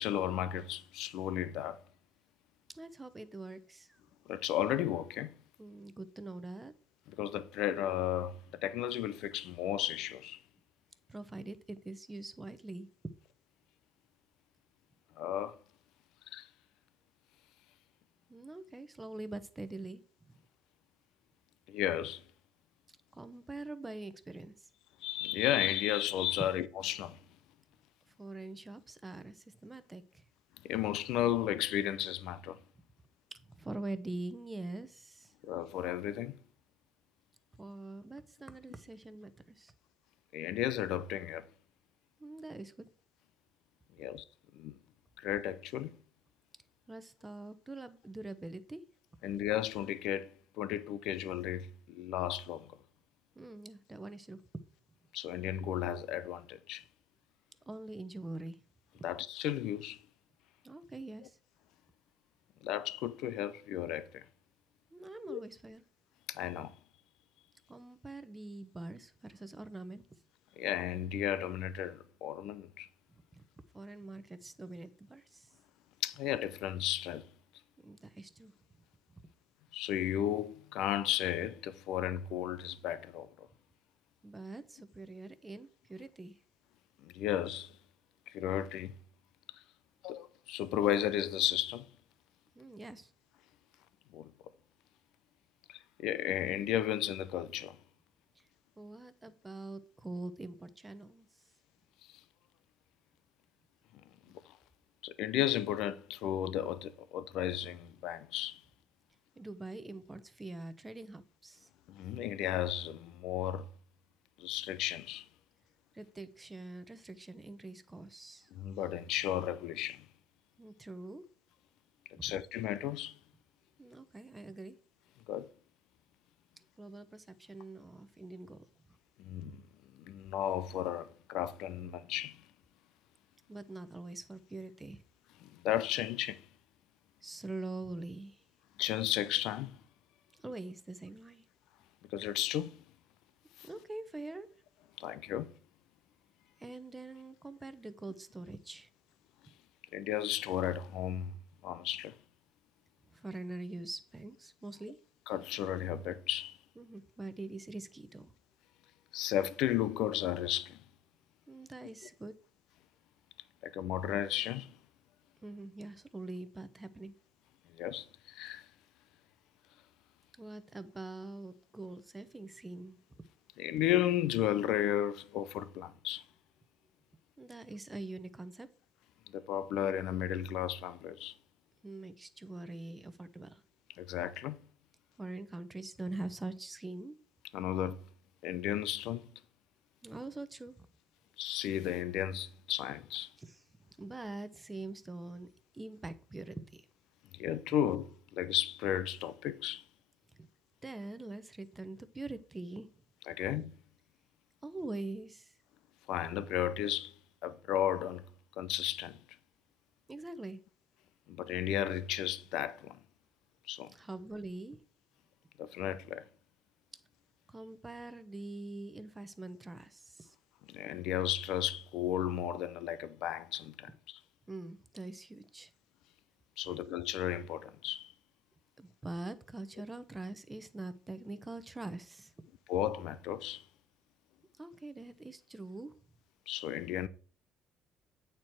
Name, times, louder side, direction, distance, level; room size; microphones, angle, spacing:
voice 1, 0.0-1.8 4.3-5.4 7.1-10.4 15.2-15.6 16.3-16.5 21.7-22.2 25.0-27.2 30.6-32.6 35.4-36.4 40.3-41.5 44.0-44.2 44.5-44.8 45.2-46.0 49.2-52.8 55.1-56.8 59.0-60.0 62.6-64.3 65.3-65.4 66.3-66.8 70.6-72.9 76.0-77.3 79.7-83.5 87.0-87.8 88.3-89.0 90.0-91.9 94.1-94.3 95.7-97.8 104.5-104.6 105.0-108.6 111.9-113.7 114.4-115.3 118.5-120.1 122.1-123.2 125.3-125.5 129.2-129.6 129.9-132.4 135.4-136.5 138.8-139.8 142.1-142.8 143.6-143.7 145.0-145.5 149.9-151.4 151.6-152.2 155.3-156.6 159.1-160.8 163.6-164.8 167.8-168.7 173.6-176.2 179.3-181.3 184.0-184.7 187.5-188.1 188.4-189.3 191.4-193.3 197.3-199.8 203.3-203.8 206.1-207.1 207.4-208.2 208.6-209.2 211.3-213.0 213.7-213.9 215.6-216.2 220.7-224.2 226.6-228.1 232.7-233.6 236.5-237.1, left 11 dB, 75° left, 0.5 m, -34 dB
voice 2, 2.7-4.0 5.6-6.7 11.1-13.1 18.3-20.4 22.9-24.7 28.2-30.2 33.5-35.3 37.6-39.7 42.2-42.7 46.9-48.8 53.4-54.6 57.7-58.6 59.0-59.1 60.6-61.4 64.9-65.8 67.7-70.2 73.3-73.4 73.7-75.5 77.8-78.5 84.2-86.4 92.5-93.1 98.8-101.3 109.4-111.7 115.9-118.5 120.6-121.3 122.3-122.4 123.8-124.8 126.8-128.7 133.5-135.0 137.2-138.4 140.3-141.4 143.6-144.5 146.6-148.9 153.1-155.0 156.8-158.3 161.5-162.3 165.4-167.1 170.4-173.3 177.4-178.7 181.8-183.6 185.2-187.1 190.0-190.9 193.4-193.6 194.0-195.5 195.7-196.9 200.3-200.5 200.8-202.9 204.6-205.5 210.1-210.6 213.9-214.8 217.5-220.3 224.5-225.7 226.7-226.8 228.8-232.4 234.6-235.9, right 2 dB, 20° right, 0.9 m, -44 dB
8.5 x 4.5 x 4.6 m
hypercardioid pair, 55°, 0 cm